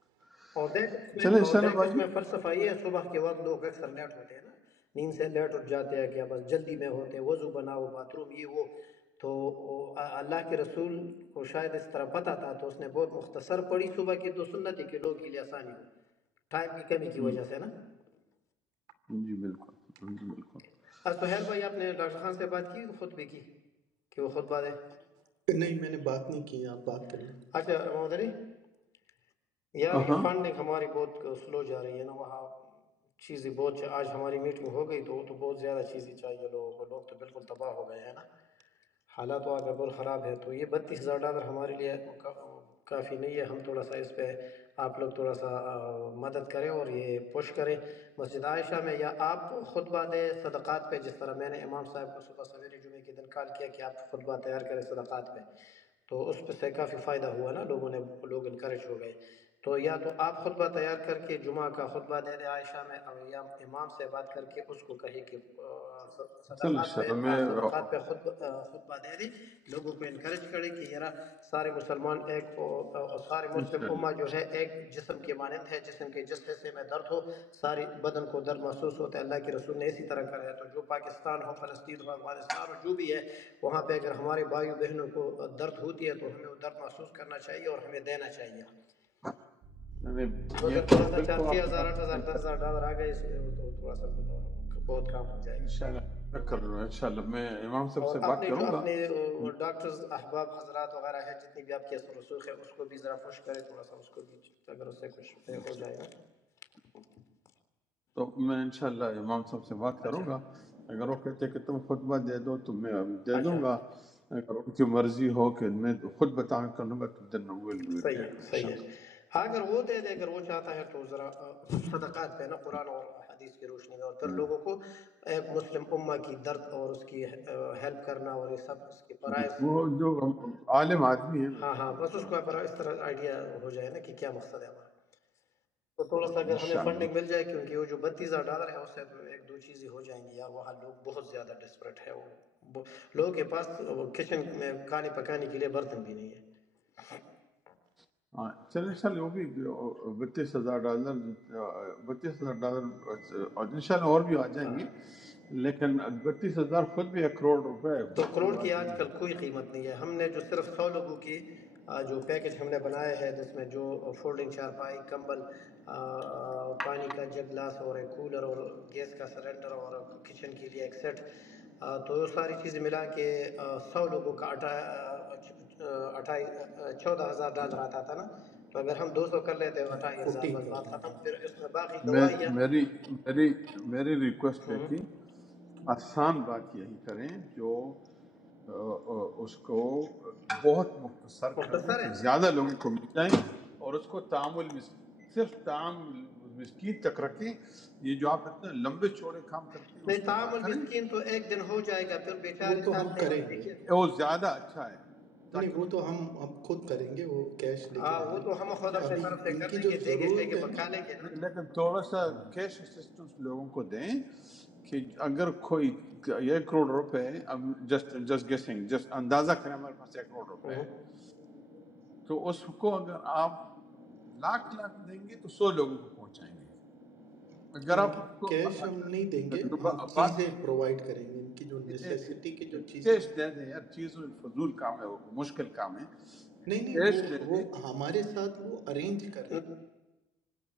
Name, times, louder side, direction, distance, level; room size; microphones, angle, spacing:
voice 1, 0.5-4.5 4.9-8.7 9.2-15.7 16.5-17.7 21.0-23.4 24.2-24.7 27.5-28.4 29.7-32.5 33.2-38.2 39.1-52.1 52.4-55.2 55.6-55.8 56.1-65.2 65.6-66.2 66.6-68.0 68.4-88.6 90.5-94.4 94.8-95.6 98.0-104.2 104.7-106.1 113.3-113.6 118.0-128.8 129.2-129.5 131.6-134.7 136.0-142.3 142.6-146.4 147.0-147.2 148.9-149.0 154.6-154.8 158.2-161.4 161.9-175.5 175.8-178.3 178.7-182.5 184.7-184.9 191.6-192.3 200.1-203.3 208.0-210.5 210.8-211.3 220.6-220.9 239.5-239.6, left 8 dB, 40° left, 3.9 m, -35 dB
voice 2, 1.2-2.0 17.2-17.4 19.1-19.6 20.0-20.4 20.9-21.0 21.3-21.4 29.9-30.3 66.6-67.9 73.5-74.0 82.5-82.7 89.2-89.3 90.0-91.9 92.1-92.2 95.6-96.0 96.3-98.8 99.4-99.5 105.5-105.6 108.2-118.3 118.5-118.7 124.2-124.5 129.6-131.7 136.5-137.1 148.3-158.7 166.8-167.0 177.6-177.7 182.0-185.1 185.9-187.9 188.7-193.5 193.8-194.9 195.3-200.1 200.4-200.9 203.9-205.0 205.5-205.6 208.9-209.1 211.3-216.0 216.2-220.9 222.3-223.6 224.3-226.6 227.7-228.5 229.8-230.3 232.0-232.3 232.7-236.5 236.9-237.6, equal, 5° right, 0.9 m, -32 dB
voice 3, 25.5-27.3 179.9-181.2 202.6-203.7 205.5-208.5 209.0-210.9 212.3-212.5 227.9-228.1 228.5-233.2 236.7-239.6, right 7 dB, 85° right, 2.7 m, -34 dB
sound 1, 89.6-97.5, right 3 dB, 50° right, 6.6 m, -36 dB
voice 4, 109.4-113.1 152.8-183.5 183.8-190.7 191.2-192.2 193.0-193.3 193.8-202.8 203.8-204.3 204.5-219.6 220.0-228.0 228.6-230.2 230.7-239.6, left 1 dB, 35° right, 6.4 m, -55 dB
26.5 x 26.0 x 7.5 m
cardioid pair, 150°, 8 cm